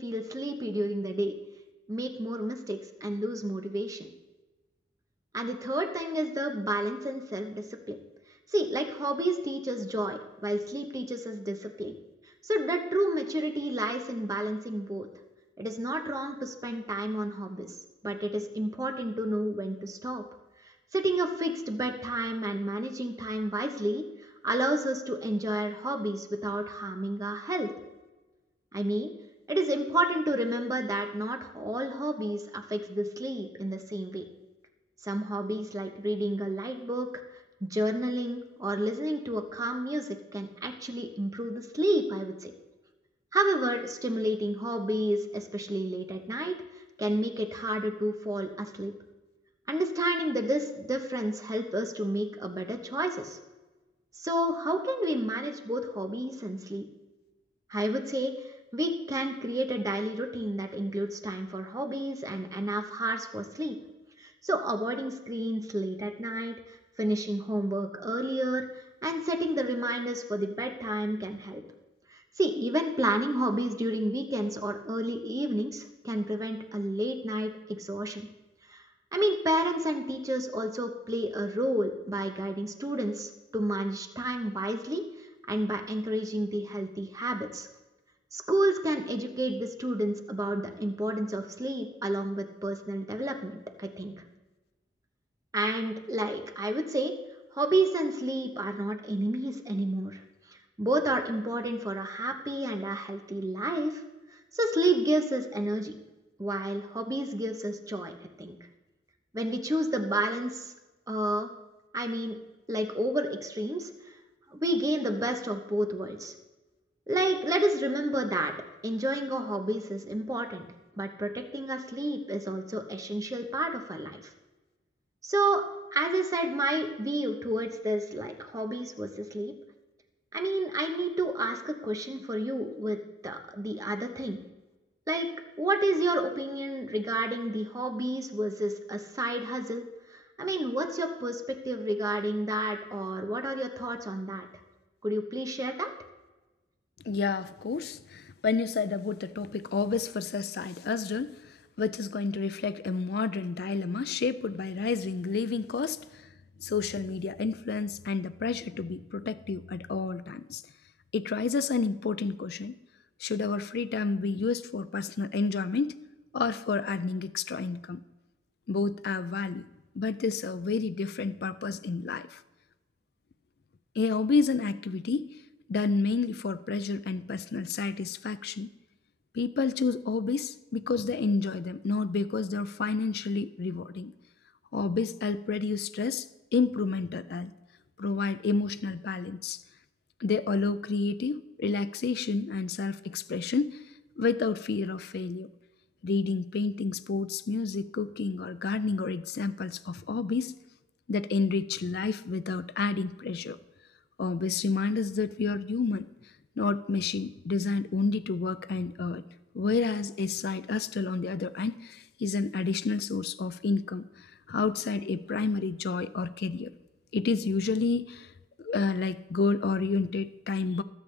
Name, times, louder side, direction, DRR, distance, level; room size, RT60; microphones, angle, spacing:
voice 1, 0.0-1.3 1.9-4.1 5.3-8.0 8.5-12.0 12.4-15.1 15.6-17.7 18.0-20.2 20.6-27.7 28.7-29.1 29.5-34.3 35.0-37.1 37.7-42.5 43.3-46.5 47.0-48.9 49.7-53.4 54.2-56.8 57.7-63.8 64.2-68.6 69.0-71.6 72.1-78.3 78.7-78.8 79.1-85.0 85.5-87.7 88.3-94.2 95.5-97.1 97.5-100.2 100.5-104.0 104.3-105.9 106.4-108.1 108.4-108.6 109.3-110.7 111.1-111.5 111.9-112.4 112.7-113.9 114.5-116.3 117.1-118.5 118.8-120.7 121.0-124.3 125.2-125.6 125.9-129.5 130.3-133.0 133.2-134.4 135.1-135.3 135.6-139.8 140.1-144.5 145.0-145.9, right 1 dB, 20° right, 6 dB, 1.0 m, -30 dB
voice 2, 147.1-156.2 156.6-160.6 161.1-162.8 163.2-166.0 166.3-168.0 168.7-169.7 170.0-172.4 174.0-175.3 175.7-178.7 179.3-184.1 184.7-186.3 186.5-187.5 188.0-189.6 190.2-193.8 194.2-195.5 196.0-200.5 201.1-203.6 204.2-206.1 206.6-209.2 209.5-216.7 217.1-218.3 218.6-220.8, left 4 dB, 60° left, 15 dB, 0.4 m, -30 dB
20.0 x 8.6 x 3.3 m, 1.1 s
head